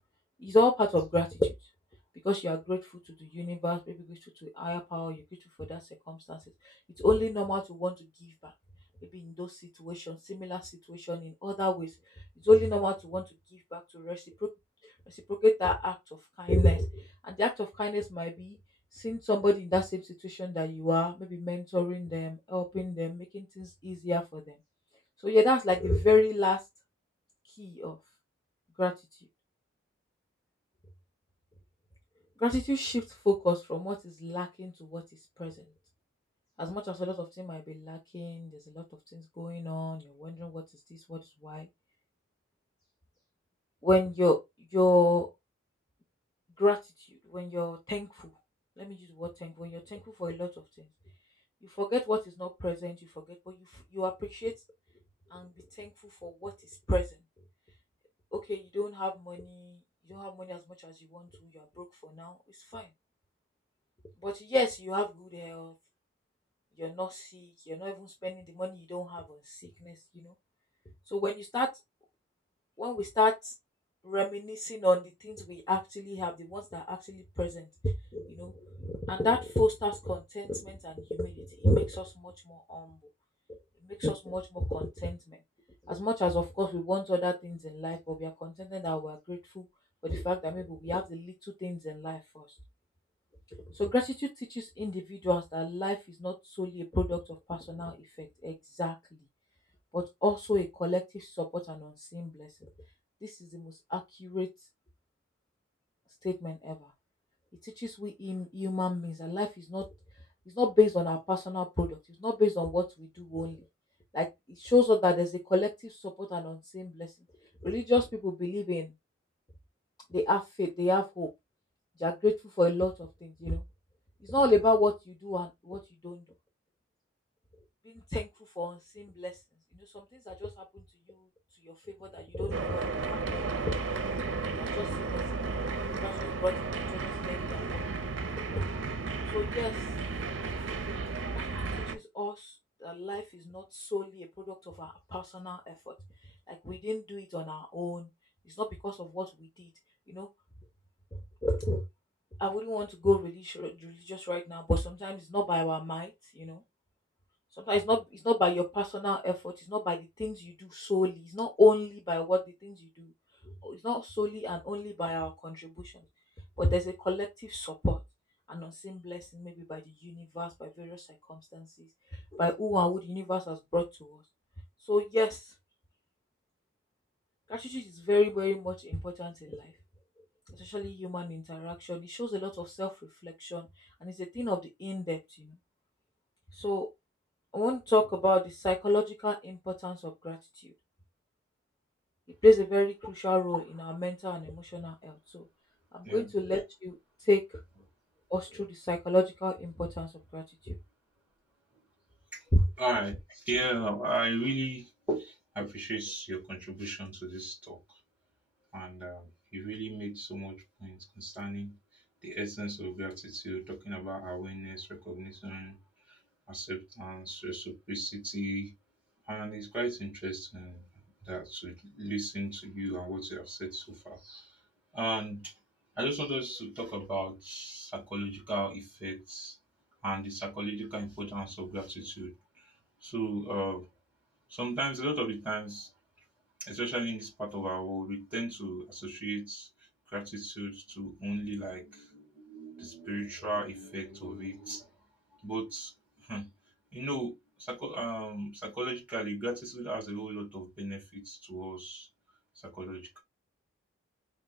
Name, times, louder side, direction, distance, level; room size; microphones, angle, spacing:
voice 1, 0.4-1.5 2.2-5.2 5.7-6.4 6.6-7.9 8.2-8.5 9.1-11.9 12.4-13.2 13.5-14.5 14.8-16.0 16.4-18.6 18.9-24.6 25.2-26.6 27.6-28.0 28.8-28.9 32.4-35.0 35.4-35.6 36.6-38.8 39.1-40.6 40.9-41.7 43.8-44.4 44.7-45.3 46.6-47.1 47.3-48.3 48.8-50.5 51.6-53.0 53.7-54.5 55.3-55.9 56.2-57.0 58.3-59.8 60.1-61.3 61.5-62.4 62.7-62.9 64.2-65.7 66.8-70.3 71.1-71.7 72.8-73.5 74.0-83.0 83.8-85.4 85.9-89.6 90.0-92.4 93.7-97.2 97.5-98.9 99.9-102.5 103.2-104.5 106.2-106.9 107.6-109.8 110.5-113.6 114.1-117.1 117.6-118.9 120.1-121.3 122.0-123.6 124.2-126.2 127.9-128.3 128.6-129.3 129.9-130.5 131.6-131.7 132.0-133.5 134.6-135.2 135.5-137.8 138.4-138.6 139.3-139.9 141.3-142.5 142.8-145.7 146.5-148.1 148.6-149.7 150.1-150.3 151.1-151.8 152.4-156.6 157.6-163.1 163.6-165.9 166.6-168.0 168.5-171.7 172.1-174.2 174.9-175.5 177.5-179.7 180.5-182.9 183.2-185.5 186.5-186.9 187.5-190.7 192.4-195.5 195.9-197.6 198.3-200.8 202.5-202.6, left 2 dB, 20° left, 0.6 m, -31 dB
sound 1, 132.5-142.0, right 3 dB, 75° right, 0.6 m, -33 dB
voice 2, 202.8-207.8 208.7-211.8 212.2-215.8 216.5-218.7 219.3-220.9 221.2-224.5 224.9-225.5 226.0-229.6 230.0-232.3 233.0-233.9 234.5-235.9 236.6-239.7 240.1-244.9 245.4-245.9 246.2-246.5 246.9-252.1 252.6-253.2, right 1 dB, 10° right, 2.0 m, -36 dB
5.2 x 3.2 x 2.2 m
head